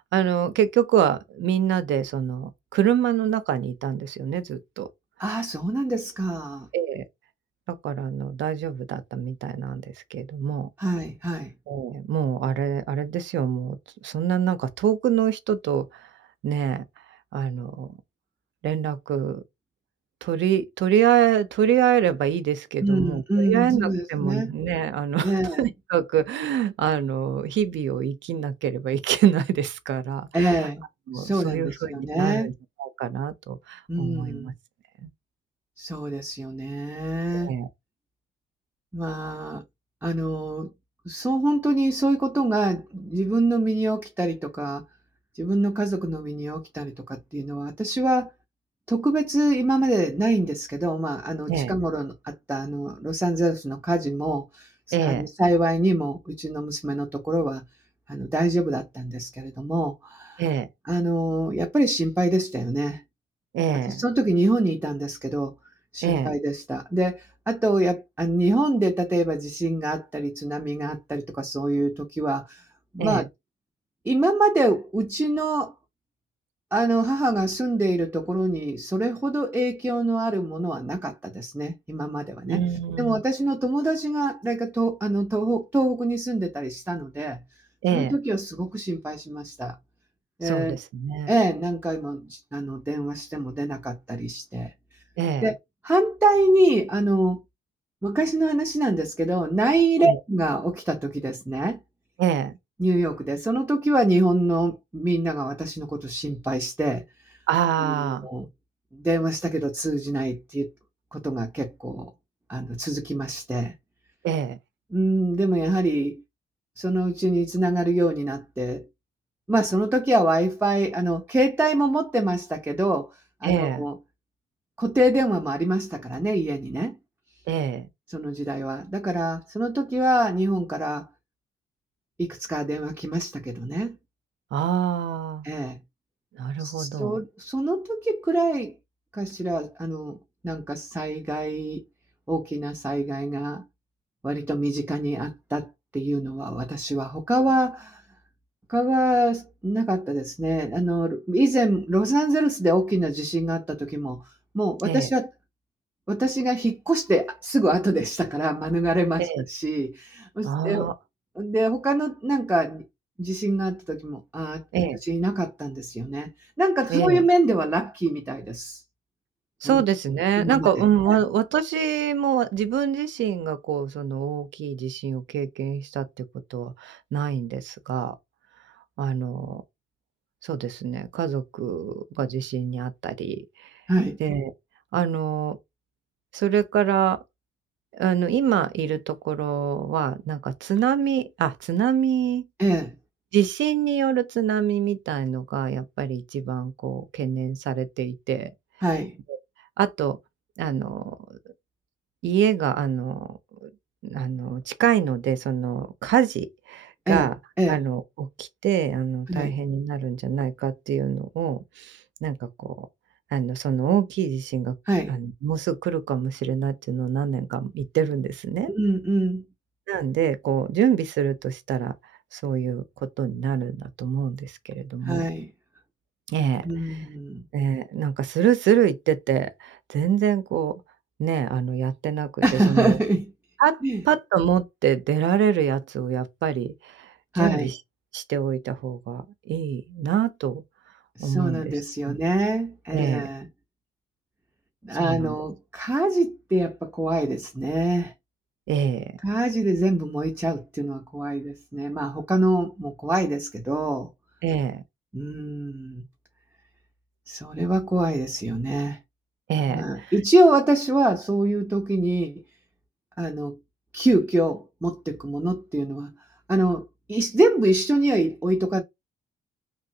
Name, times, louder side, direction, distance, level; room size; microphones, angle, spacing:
voice 1, 0.1-4.9 6.7-7.0 7.7-9.8 10.1-10.7 11.7-16.1 16.4-16.8 17.3-17.9 18.6-19.4 20.2-25.3 25.6-30.7 31.1-32.5 32.8-34.5 35.0-35.1 37.4-37.7 51.5-51.7 54.9-55.3 60.4-60.7 63.5-64.0 66.0-66.4 73.0-73.3 82.4-83.2 87.8-88.2 90.4-91.3 95.2-95.5 100.0-100.2 102.2-102.5 107.5-108.3 114.2-114.6 123.4-123.9 127.5-127.9 134.5-135.5 136.3-137.2 154.8-155.1 159.2-159.4 160.4-160.9 164.7-165.0 166.9-167.2 169.6-176.3 176.5-178.1 179.0-179.6 180.4-183.4 184.2-184.5 184.9-185.6 186.3-187.2 187.9-192.5 193.3-198.5 199.8-200.2 200.6-201.2 202.2-203.3 203.6-203.7 204.0-207.3 207.7-212.9 213.3-214.8 215.1-218.7 219.9-221.9 222.3-225.3 226.3-227.0 227.5-230.8 231.2-233.0 233.6-237.8 238.1-240.6 241.2-241.7 242.1-242.2 242.9-243.3 245.0-245.4 248.7-249.0 254.4-254.8 259.5-260.1, right 9 dB, 70° right, 0.5 m, -25 dB
voice 2, 5.2-6.7 10.8-11.5 22.8-24.5 25.2-25.6 30.3-30.8 31.1-32.5 33.9-34.5 35.8-37.5 38.9-39.6 40.0-40.7 41.1-44.8 45.3-48.3 48.9-57.6 58.1-60.4 60.9-63.0 63.9-65.5 65.9-72.6 72.9-73.2 74.0-75.7 76.7-82.6 83.0-87.4 87.9-89.8 90.4-90.8 91.3-94.7 95.4-95.5 95.8-97.4 98.0-101.8 102.8-107.4 107.8-108.5 108.9-110.7 111.1-112.1 112.5-113.7 114.9-116.2 116.8-118.8 119.5-123.1 123.4-124.0 124.8-127.0 128.1-131.1 132.2-134.0 135.4-135.8 136.6-138.7 139.1-140.2 140.4-141.8 142.3-143.6 144.2-145.7 145.9-148.0 148.7-155.3 156.1-160.8 161.4-162.8 163.2-164.6 165.0-168.8 169.6-169.8 170.4-170.7 171.1-171.2 183.9-184.2 192.6-192.9 198.8-199.2 207.1-207.3 207.6-207.8 209.3-209.5 214.9-215.1 218.7-219.4 225.0-225.5 226.6-227.4 232.4-233.3 233.8-234.0 237.3-237.7 241.2-243.5 244.8-248.1 249.2-254.1 255.1-256.0 257.3-259.0 259.7-262.4 263.2-263.6 263.9-266.1 266.5-268.8, right 1 dB, 10° right, 0.6 m, -25 dB
3.0 x 2.5 x 2.7 m
cardioid pair, 90°, 20 cm